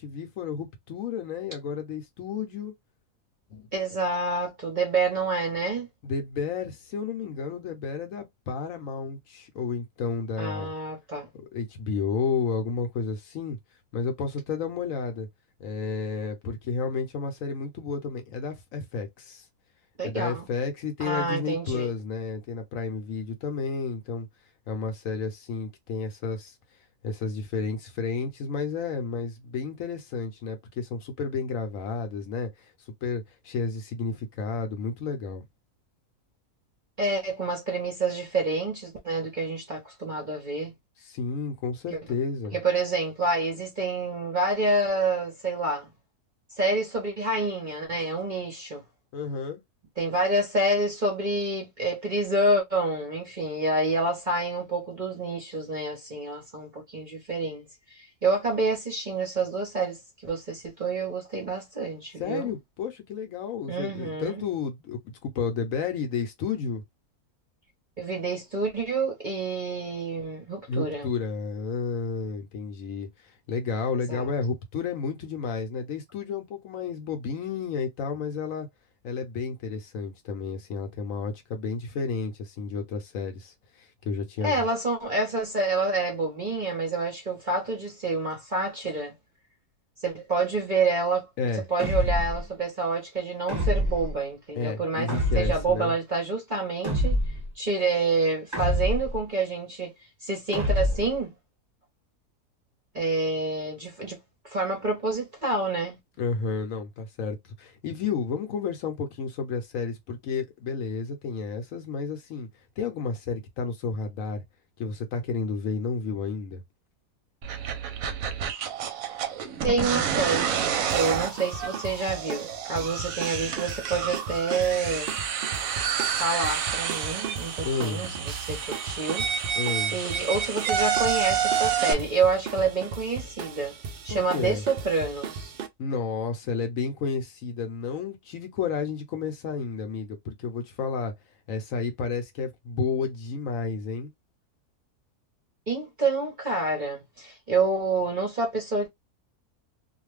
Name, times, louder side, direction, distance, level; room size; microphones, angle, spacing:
voice 1, 0.0-2.7 3.5-3.6 6.0-10.7 11.5-13.6 13.9-15.3 15.6-19.4 20.0-24.3 24.7-26.5 27.0-32.7 33.0-35.4 41.0-42.6 49.1-49.6 62.2-66.8 70.7-78.7 79.0-84.7 91.4-91.6 94.6-95.9 106.2-112.5 112.8-114.4 114.8-116.6 127.6-128.0 129.6-130.0 134.1-134.6 135.8-141.1 141.5-144.1, left 5 dB, 70° left, 0.9 m, -31 dB
voice 2, 3.7-5.9 10.4-11.3 20.0-20.4 21.0-21.9 37.0-40.7 41.9-42.0 42.5-45.9 46.6-48.8 50.0-57.6 57.9-62.5 63.7-64.4 68.0-71.1 74.1-74.3 84.4-89.1 90.0-91.3 91.7-97.2 97.6-99.9 100.2-101.3 102.9-104.2 104.4-106.0 119.6-125.1 126.2-129.3 129.9-133.8 134.0-135.5 145.7-148.9, right 3 dB, 40° right, 0.7 m, -28 dB
Magic Impact, 91.8-92.5 93.5-94.1 95.1-95.8 96.8-97.5 98.5-99.2 100.5-101.2, left 1 dB, 15° right, 1.2 m, -26 dB
sound 1, 117.4-131.9, right 8 dB, 70° right, 0.9 m, -29 dB
sound 2, 120.9-135.7, right 5 dB, 85° right, 0.4 m, -38 dB
2.5 x 2.2 x 3.1 m
omnidirectional pair, 1.6 m